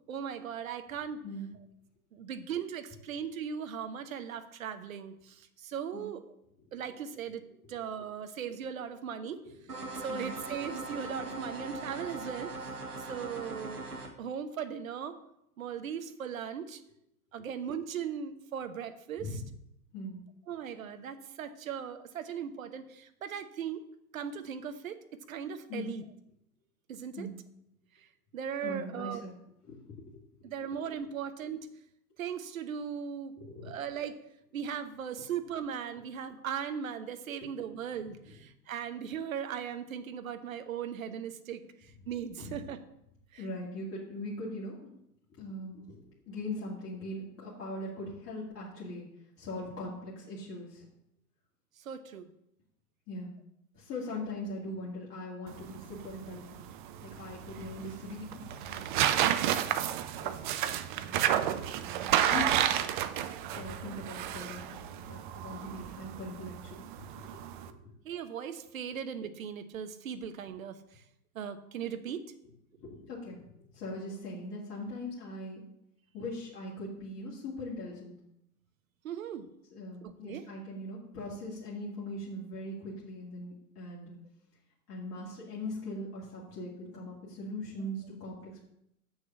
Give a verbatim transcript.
Oh my God, I can't begin to explain to you how much I love traveling. So, like you said, it uh, saves you a lot of money. So, it saves you a lot of money on travel as well. So, home for dinner, Maldives for lunch, again, Munchen for breakfast. Oh my God, that's such a such an important. But I think, come to think of it, it's kind of elite, isn't it? There are Oh, why uh, so? there are more important things to do, uh, like we have uh, Superman, we have Iron Man, they're saving the world, and here I am thinking about my own hedonistic needs. Right, you could, we could, you know, uh, gain something, gain a power that could help actually solve complex issues. So true. Yeah. So sometimes I do wonder, I want to be super intelligent. Like I could literally see. I think about uh, I want to be hyper intellectual. Hey, your voice faded in between, it was feeble kind of. Uh, can you repeat? Okay. So I was just saying that sometimes I wish I could be, you know, super intelligent. Hmm. Um, yes, Okay. I can, you know, process any information very quickly and then and and master any skill or subject and come up with solutions to complex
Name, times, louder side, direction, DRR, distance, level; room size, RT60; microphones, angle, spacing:
voice 1, 0.1-1.2 2.1-6.2 6.7-7.4 7.7-9.4 10.0-12.5 13.0-13.9 14.2-15.2 15.6-16.8 17.3-19.4 20.5-23.8 24.1-26.0 26.9-27.3 28.0-28.1 28.3-29.2 30.4-31.7 32.2-33.3 33.6-34.2 34.5-42.8 43.3-43.4 51.8-52.3 68.0-71.0 71.3-72.3 79.0-79.5 80.0-80.4, right 8 dB, 60° right, 9 dB, 1.1 m, -38 dB
sound 1, 9.7-14.1, right 2 dB, 75° right, 1.8 m, -40 dB
voice 2, 28.6-29.3 29.6-30.5 33.4-33.8 38.0-38.3 42.4-42.6 43.4-44.9 45.4-49.1 49.4-50.8 53.1-53.3 53.7-56.6 57.0-59.1 59.5-59.8 60.2-60.4 60.6-62.7 63.5-66.8 67.2-67.9 72.8-75.6 76.1-78.2 79.7-84.1 84.9-88.6, left 1 dB, 30° left, -6 dB, 2.5 m, -41 dB
sound 2, 55.5-67.7, right 11 dB, 35° right, 0.6 m, -31 dB
7.0 x 6.5 x 7.0 m, 0.78 s
figure-of-eight pair, 100°, 46 cm